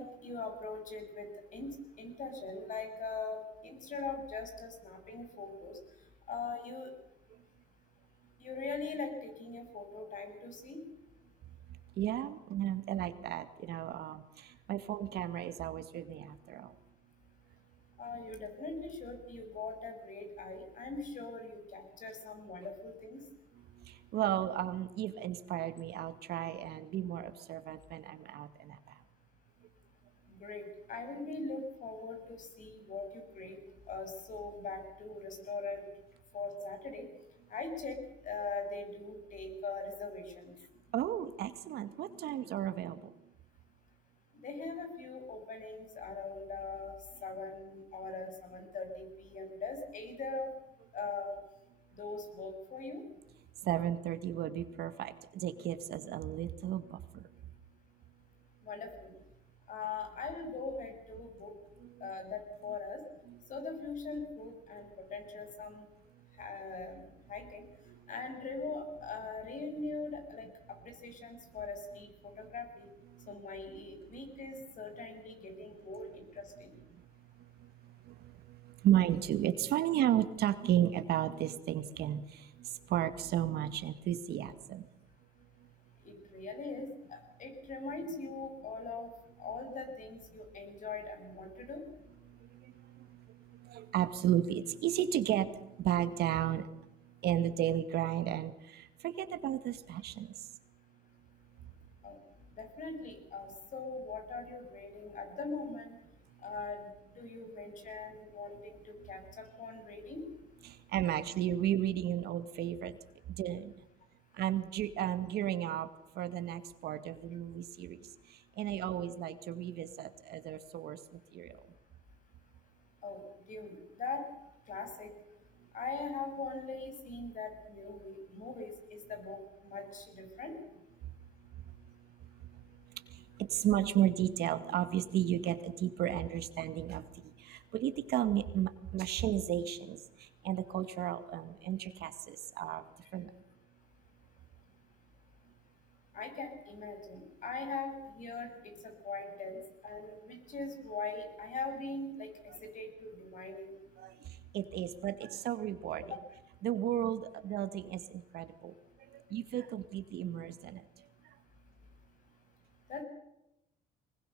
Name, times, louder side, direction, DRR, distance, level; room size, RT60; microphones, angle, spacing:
voice 1, 0.0-1.7 2.0-5.8 6.3-6.9 8.4-10.8 18.0-23.2 30.3-33.6 33.9-35.9 36.3-37.1 37.5-40.5 44.4-46.9 47.2-50.5 50.9-51.4 51.9-53.0 58.6-59.1 59.7-61.5 62.0-63.0 63.5-65.8 66.4-67.0 67.3-67.7 68.1-70.5 71.0-72.9 73.3-76.7 86.0-89.1 89.4-91.8 102.0-102.2 102.6-106.0 106.4-110.2 123.0-123.2 123.5-124.2 124.7-125.1 125.7-130.5 146.1-148.5 148.8-153.7 162.9-163.0, left 4 dB, 50° left, 6 dB, 7.5 m, -41 dB
voice 2, 12.0-14.2 14.7-16.7 24.1-28.8 40.9-43.0 53.6-57.2 67.9-68.0 78.1-78.2 78.8-82.4 82.9-84.8 93.6-95.5 95.8-96.7 97.2-100.3 110.7-112.9 113.4-113.7 114.4-115.9 116.2-118.0 118.6-121.0 121.3-121.5 133.4-140.0 140.4-142.8 143.1-143.3 154.0-154.1 154.5-156.1 156.6-158.7 159.0-160.8, right 11 dB, 70° right, 11 dB, 2.2 m, -33 dB
24.0 x 20.5 x 6.9 m, 0.85 s
cardioid pair, 110°, 17 cm